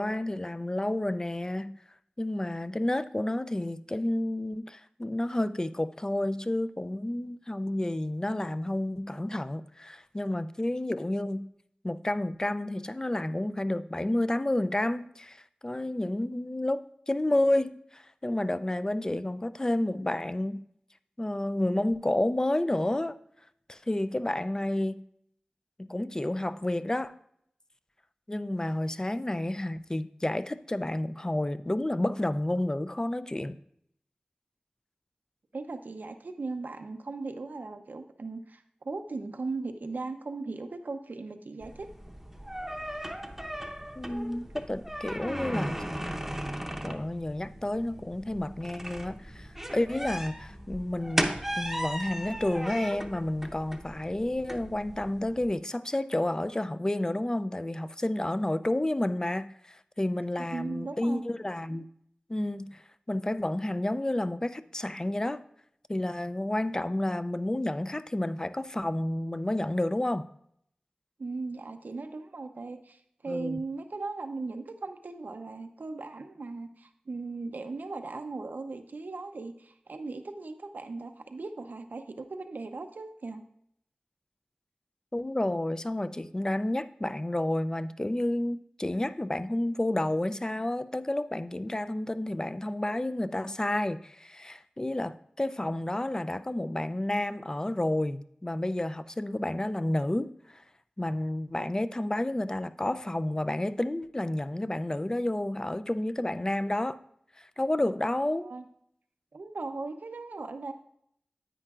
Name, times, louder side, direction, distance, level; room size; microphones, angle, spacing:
voice 1, 0.0-1.8 2.2-11.5 11.8-20.7 21.2-23.2 23.7-25.0 25.8-27.1 28.3-33.6 44.0-45.8 46.1-46.2 46.8-51.3 51.6-61.9 62.3-65.4 65.9-70.3 73.3-73.6 85.1-100.6 101.0-107.0 107.4-108.5, left 1 dB, 20° left, 0.4 m, -30 dB
voice 2, 35.5-41.9 60.4-61.2 71.2-83.4 108.4-108.7 109.3-110.7, right 3 dB, 85° right, 0.7 m, -38 dB
sound 1, 41.6-55.5, equal, 10° right, 0.8 m, -37 dB
9.9 x 8.8 x 2.4 m
wide cardioid pair, 65°, 3 cm